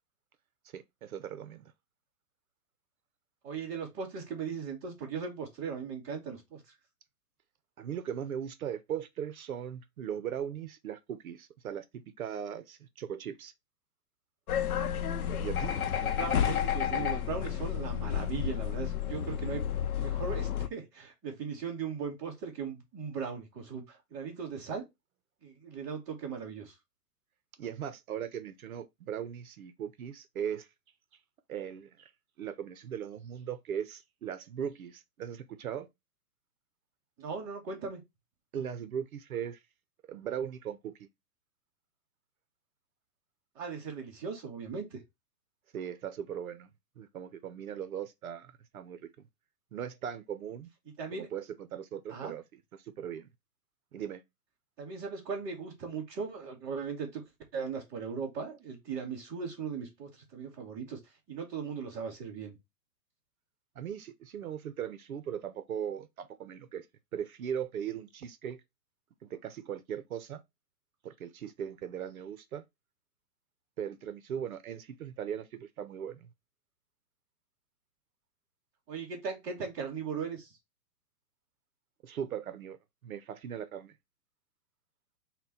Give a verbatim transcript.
Sí, eso te recomiendo. Oye, ¿y de los postres qué me dices entonces? Porque yo soy postrero, a mí me encantan los postres. A mí lo que más me gusta de postres son los brownies y las cookies, o sea, las típicas choco chips. ¿Y a ti? No, sí, coincidimos, los brownies son la maravilla, la verdad. es- Yo creo que no hay mejor este, definición de un buen postre que un, un brownie con sus granitos de sal y le da un toque maravilloso. Y es más, ahora que menciono brownies y cookies, es el- la combinación de los dos mundos que es las brookies. ¿Las has escuchado? No, no, no, cuéntame. Las brookies es brownie con cookie. Ha de ser delicioso, obviamente. Sí, está súper bueno. Es como que combina los dos, está, está muy rico. No es tan común Y como también, puedes encontrar los otros, pero ajá, sí, está súper bien. Y dime, también sabes cuál me gusta mucho. Obviamente tú que andas por Europa, el tiramisú es uno de mis postres también favoritos y no todo el mundo lo sabe hacer bien. a mí sí, sí me gusta el tiramisú, pero tampoco, tampoco me enloquece. Prefiero pedir un cheesecake de casi cualquier cosa, porque el cheesecake en general me gusta. Pero el tiramisú, bueno, en sitios italianos siempre está muy bueno. Oye, ¿qué tan, qué tan carnívoro eres? Súper carnívoro. Me fascina la carne.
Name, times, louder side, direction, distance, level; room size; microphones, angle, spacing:
voice 1, 0.7-1.7 7.8-13.5 15.4-15.8 27.6-30.7 31.5-32.1 32.4-35.9 38.5-39.6 40.1-41.1 45.7-46.7 47.0-49.3 49.7-50.7 51.1-53.3 53.9-54.2 63.8-66.9 67.1-68.6 69.2-70.4 71.0-72.6 73.8-76.3 82.0-84.0, right 9 dB, 60° right, 0.7 m, -39 dB
voice 2, 3.4-6.6 16.0-19.7 20.0-24.8 25.4-26.7 37.2-38.0 43.5-45.0 51.0-51.3 52.1-52.3 54.8-57.2 57.5-61.0 61.3-62.6 78.9-80.5, right 6 dB, 5° right, 0.7 m, -38 dB
sound 1, 14.5-20.7, left 9 dB, 60° left, 0.7 m, -31 dB
5.8 x 2.2 x 4.1 m
hypercardioid pair, 165°, 48 cm